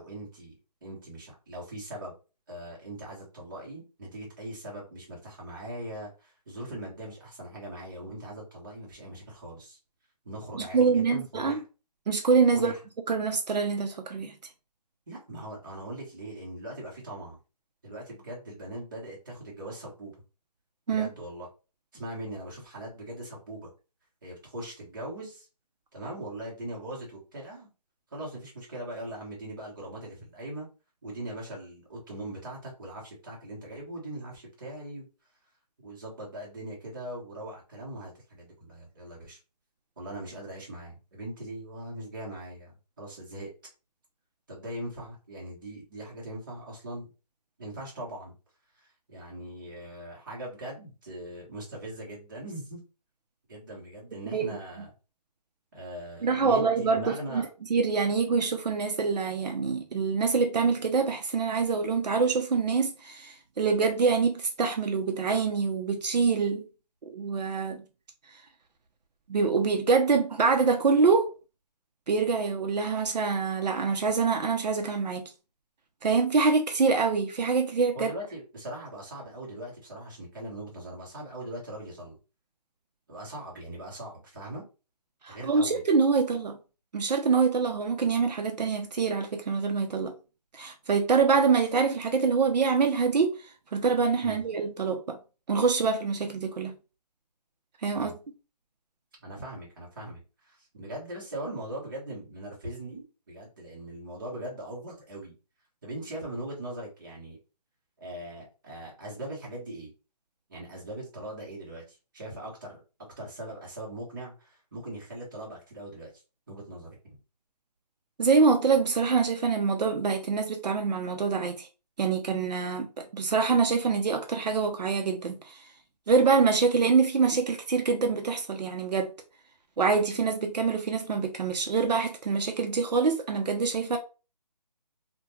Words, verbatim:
انت انت مش ع- لو في سبب آه انت عايزه تطلقي نتيجه اي سبب، مش مرتاحه معايا، الظروف الماديه مش احسن حاجه معايا، وانت عايزه تطلقي، مفيش اي مشاكل خالص، نخرج مش كل عادي الناس جدا. بقى ونح مش كل الناس بقى ونح بتفكر بنفس الطريقة اللي انت بتفكر بيها دي. لا، ما هو انا اقول لك ليه، لان دلوقتي بقى في طمع. دلوقتي بجد البنات بدات تاخد الجواز سبوبه، مم. بجد والله. اسمعي مني، انا بشوف حالات بجد سبوبه. هي بتخش تتجوز، تمام، والله الدنيا باظت وبتاع، خلاص مفيش مشكله بقى، يلا يا عم اديني بقى الجرامات اللي في القايمه، واديني يا باشا اوضه النوم بتاعتك والعفش بتاعك اللي انت جايبه، واديني العفش بتاعي، وظبط بقى الدنيا كده وروق على الكلام وهات الحاجات دي كلها، يلا يلا يا باشا. والله انا مش قادر اعيش معاه يا بنتي، ليه؟ والله مش جايه معايا، خلاص زهقت. طب ده ينفع؟ يعني دي دي حاجه تنفع اصلا؟ ما ينفعش طبعا. يعني آه، حاجه بجد آه، مستفزه جدا جدا بجد، ان احنا آه، صراحة والله ندي برضه في ناس دماغنا. كتير يعني يجوا يشوفوا الناس اللي يعني الناس اللي بتعمل كده، بحس ان انا عايزة اقول لهم تعالوا شوفوا الناس اللي بجد يعني بتستحمل وبتعاني وبتشيل، وبيبقوا بجد بعد ده كله بيرجع يقول لها مثلا لا انا مش عايزة، انا انا مش عايزة اكمل معاكي. فاهم؟ في حاجات كتير قوي، في حاجات كتير هو بجد. دلوقتي بصراحه بقى صعب قوي دلوقتي بصراحه، عشان نتكلم من وجهه نظري، بقى صعب قوي دلوقتي الراجل يطلق، بقى صعب يعني، بقى صعب، فاهمه؟ غير هو مش الاول. شرط ان هو يطلق، مش شرط ان هو يطلق، هو ممكن يعمل حاجات تانية كتير على فكرة من غير ما يطلق. فيضطر بعد ما يتعرف الحاجات اللي هو بيعملها دي، فيضطر بقى ان احنا مم. نلجأ للطلاق بقى ونخش بقى في المشاكل دي كلها. فاهم مم. قصدي؟ انا فاهمك انا فاهمك بجد، بس هو الموضوع بجد منرفزني بجد، لان الموضوع بجد اوفر قوي. طب انت شايفه من وجهه نظرك يعني آه آه اسباب الحاجات دي ايه؟ يعني اسباب الطلاق ده ايه دلوقتي؟ شايفه اكتر اكتر سبب سبب مقنع ممكن يخلي الطلاق بقى كتير قوي دلوقتي من وجهه نظرك يعني؟ زي ما قلت لك بصراحة انا شايفة ان الموضوع بقت الناس بتتعامل مع الموضوع ده عادي. يعني كان ب- بصراحة انا شايفة ان دي اكتر حاجة واقعية جدا. غير بقى المشاكل، لان في مشاكل كتير جدا بتحصل يعني بجد، وعادي في ناس بتكمل وفي ناس ما بتكملش. غير بقى حتة المشاكل دي خالص، انا بجد شايفة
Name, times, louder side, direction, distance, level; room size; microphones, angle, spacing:
voice 1, 0.0-2.2 2.5-9.8 10.2-11.6 12.5-12.8 15.1-17.4 17.8-20.1 20.9-21.5 21.9-23.7 24.2-25.5 25.9-27.7 28.1-30.7 31.0-35.1 35.8-39.4 40.0-43.5 44.5-47.1 47.6-48.3 48.8-52.8 53.5-54.9 55.7-57.5 77.9-82.2 83.1-84.6 85.3-85.8 94.2-94.4 97.9-98.1 99.2-105.3 105.8-107.4 108.0-109.9 110.5-112.8 113.2-116.1 116.5-117.0, right 1 dB, 30° right, 0.9 m, -40 dB
voice 2, 10.5-11.6 12.1-12.7 13.1-14.3 20.9-21.1 54.3-54.4 56.2-57.5 57.7-66.7 67.0-67.8 69.3-71.3 72.1-75.2 76.0-78.1 85.2-86.6 86.9-90.1 90.5-93.4 93.7-95.2 95.5-96.7 97.8-98.1 118.2-121.7 122.0-125.6 126.1-129.1 129.8-134.0, right 5 dB, 75° right, 0.5 m, -25 dB
2.3 x 2.2 x 3.0 m
hypercardioid pair, 175°, 21 cm